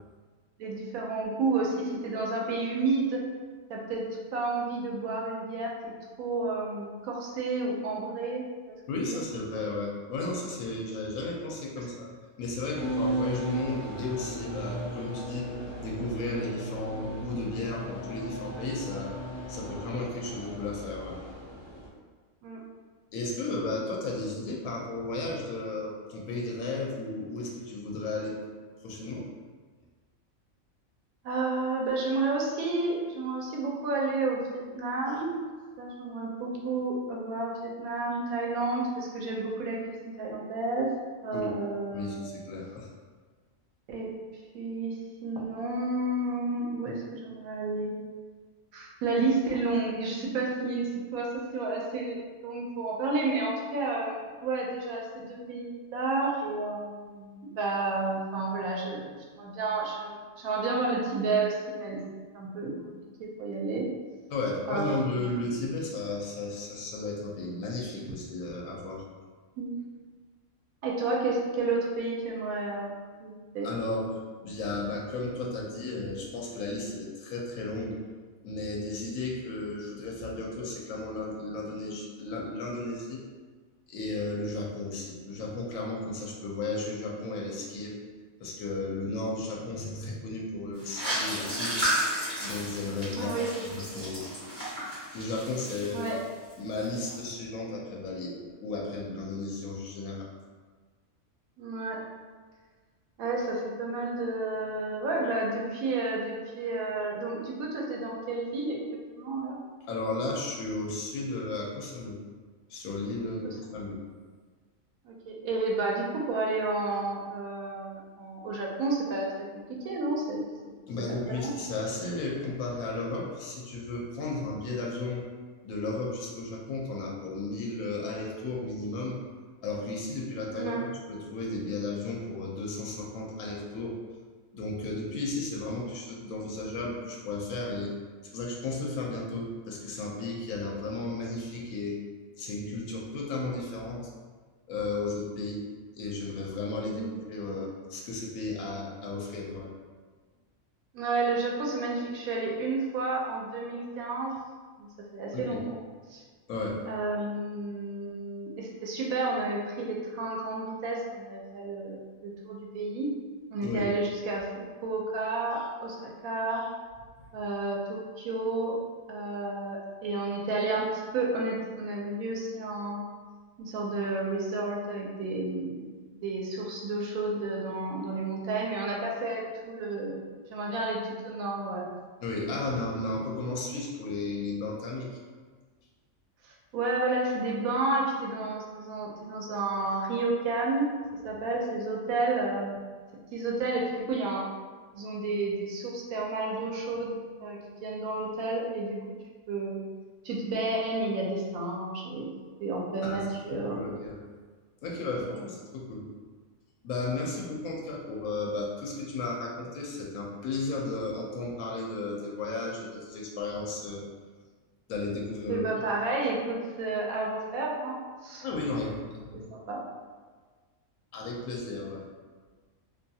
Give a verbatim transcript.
Les différents goûts aussi. Si tu es dans un pays humide, t'as peut-être pas envie de boire une bière qui est trop euh, corsée ou ambrée. Tu vois ce que je Oui, veux ça dire? c'est vrai, ouais. Ouais, non, ça c'est, j'avais jamais pensé comme ça. Mais c'est vrai que bon, un voyage du monde, l'idée aussi, bah, comme tu dis, découvrir les différents goûts de bière dans tous les différents pays, ça, ça peut vraiment être quelque chose de cool à faire, ouais. Mm. Et est-ce que bah, toi, tu as des idées par rapport au voyage de ton pays de rêve ou où est-ce que tu voudrais aller prochainement? Euh, bah, j'aimerais aussi, j'aimerais aussi beaucoup aller au Vietnam. Ça, j'aimerais beaucoup voir Vietnam, Thaïlande, parce que j'aime beaucoup la cuisine thaïlandaise. Oui, oui, ça Euh, c'est clair. et puis sinon, où est-ce que j'aimerais aller? La liste est longue. Je sais pas si une conversation est assez longue pour en parler, mais en tout cas, euh, ouais, déjà ces deux pays-là et euh, bah, enfin voilà, je- j'aimerais bien, j'aime- j'aimerais bien voir le Tibet aussi, mais c'est un peu compliqué pour y aller. Ouais, ouais, non, le, Euh, le Tibet, ça, ça, ça, ça doit être un pays magnifique aussi euh, à voir. et toi, qu'est-ce- quel autre pays tu aimerais euh, visiter? Alors, il y a, bah, comme toi t'as dit, euh, je pense que la liste elle est très très longue, mais des idées que je voudrais faire bientôt, c'est clairement l'Inde- l'Indonésie, l'In- l'Indonésie et euh, le Japon aussi. Le Japon, clairement, comme ça, je peux voyager au Japon et aller skier, parce que le nord du Japon, c'est très connu pour le ski alpin, donc j'aimerais Ah voir oui, un peu pour... Le Japon, c'est ouais. ma liste suivante après Bali, ou après l'Indonésie en général. Ouais. Ouais, ça fait pas mal de... Ouais, là, depuis... euh, depuis euh, Donc, du coup, toi, t'es dans quelle ville exactement, là? Alors là, je suis au sud, à Koh Samui, sur l'île Koh Koh Samui. Samui. Ok. Et bah, du coup, pour aller en, euh, en- au Japon, c'est pas très compliqué, non? C'est c'est- c'est Bah pas très oui, loin. c'est assez comparé à l'Europe. Si tu veux prendre un billet d'avion de l'Europe jusqu'au Japon, t'en as pour mille euh, allers-retours minimum. Alors qu'ici, depuis la Ouais. Thaïlande, tu peux trouver des billets d'avion pour euh, deux cent cinquante allers-retours. Donc euh, depuis ici, c'est vraiment quelque chose d'envisageable que je pourrais faire et c'est pour ça que je pense le faire bientôt parce que c'est un pays qui a l'air vraiment magnifique et c'est une culture totalement différente euh, aux autres pays et j'aimerais vraiment aller Mm. découvrir euh, ce que ce pays a à offrir, quoi. Ouais, le Japon, c'est magnifique. Je suis allée une fois en deux mille quinze, donc ça fait assez Ok. longtemps. Ouais. Euh, et c'était super. On avait pris les trains grande vitesse et on avait fait le, le tour du pays. On était Oui. allé jusqu'à Fukuoka, Osaka, euh, Tokyo, euh, et on était allé un petit peu. On est, on avait vu aussi un, une sorte de resort avec des, des sources d'eau chaude dans, dans les montagnes, mais on n'a pas fait tout le. J'aimerais bien aller tout au nord, ouais. Oui. Ah, mais un, mais un peu comme en Suisse pour les, les bains thermiques. Ouais, voilà, c'est des bains et puis t'es dans, dans un, t'es dans un ryokan, ça s'appelle, ces hôtels, euh, ces petits hôtels. Et puis du coup, il y a un, ils ont des, des sources thermales d'eau chaude euh, qui viennent dans l'hôtel et du coup, tu peux, tu te baignes, il y a des singes et c'est en pleine Ah, c'est trop nature. cool, ok. Ok, ouais, franchement, c'est trop cool. Bah, merci beaucoup en tout cas pour euh, bah, tout ce que tu m'as raconté. C'était un plaisir d'entendre parler de tes voyages et de tes expériences euh, d'aller découvrir Et le bah monde. pareil, écoute, c'est à refaire, hein. Ah oui, non, avec, C'était sympa. avec plaisir, ouais.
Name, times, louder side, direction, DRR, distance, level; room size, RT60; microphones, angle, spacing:
voice 1, 0.6-3.2 3.7-5.9 6.2-8.8 9.1-9.2 11.8-11.9 22.4-22.6 31.2-35.3 35.8-40.9 41.2-42.3 43.9-44.1 44.5-47.9 48.7-62.0 62.3-63.9 64.7-65.2 69.6-69.7 70.8-73.7 93.1-93.6 94.0-94.1 95.9-96.2 101.6-102.0 103.2-108.8 109.1-109.6 115.0-120.4 121.1-121.5 130.5-130.9 146.9-147.2 150.9-154.3 154.8-155.8 156.1-156.2 156.9-163.1 163.5-166.7 167.3-168.8 169.1-173.1 173.6-175.9 176.2-180.2 180.5-181.9 182.8-182.9 186.4-190.9 191.2-192.8 193.3-194.5 194.9-197.1 197.4-199.0 199.5-199.8 200.2-202.3 202.6-204.0 205.2-205.4 215.5-218.0 218.2-218.4 219.3-219.8, right 3 dB, 90° right, -2 dB, 1.0 m, -31 dB
voice 2, 8.9-12.1 12.4-15.5 15.8-19.1 19.5-21.2 23.1-28.4 28.8-29.3 41.3-41.5 41.9-42.9 64.3-69.0 73.6-78.0 78.4-83.2 83.9-88.0 88.4-91.8 92.4-93.3 93.7-94.3 95.1-96.0 96.6-100.3 109.9-112.2 112.7-114.0 120.9-125.3 125.6-129.2 129.6-130.8 131.1-134.0 134.5-137.9 138.3-142.0 142.4-144.0 144.7-145.6 146.0-149.7 155.3-155.6 156.5-156.8 163.6-163.9 182.2-185.2 203.0-204.2 204.8-206.1 206.8-214.0 214.9-215.7 218.4-219.5 221.1-222.0, left 3 dB, 80° left, -2 dB, 1.0 m, -34 dB
sound 1, 12.7-21.9, right 1 dB, 50° left, 1.1 m, -36 dB
sound 2, 90.8-96.5 96.8-97.2, equal, 5° left, 1.1 m, -33 dB
2.6 x 2.3 x 2.7 m, 1.5 s
omnidirectional pair, 1.4 m